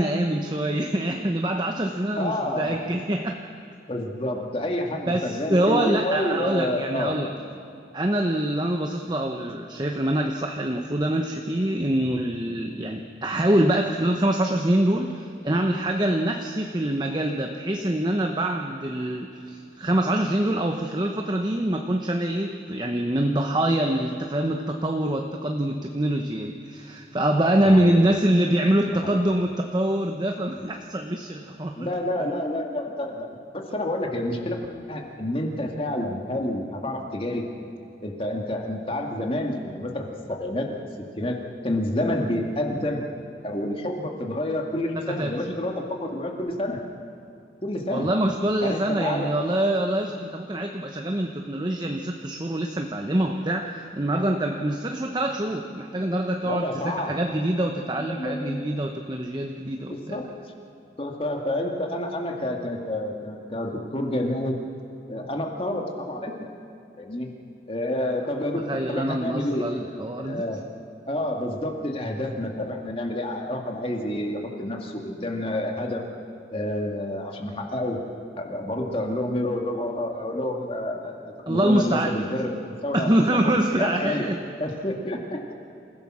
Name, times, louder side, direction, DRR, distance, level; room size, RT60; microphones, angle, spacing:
voice 1, 0.0-3.4 5.1-7.3 7.9-31.9 32.2-32.4 45.1-45.3 47.9-60.2 68.7-70.4 81.5-82.1 82.9-84.3, right 1 dB, 25° right, 3 dB, 0.9 m, -25 dB
voice 2, 2.2-2.8 3.9-7.2 12.0-12.1 27.6-28.0 29.0-29.2 31.8-33.3 33.5-34.6 34.9-37.4 38.0-40.7 41.2-41.4 41.6-43.1 43.4-46.8 47.6-48.1 48.6-49.3 56.4-57.2 58.0-58.8 59.9-60.3 61.0-64.6 65.1-66.5 67.0-67.3 67.7-68.6 68.9-69.7 70.2-70.6 71.1-76.0 76.5-78.0 78.4-83.1 83.4-84.2 84.6-85.5, left 1 dB, 30° left, 2 dB, 2.1 m, -29 dB
27.5 x 16.0 x 6.3 m, 2.7 s
head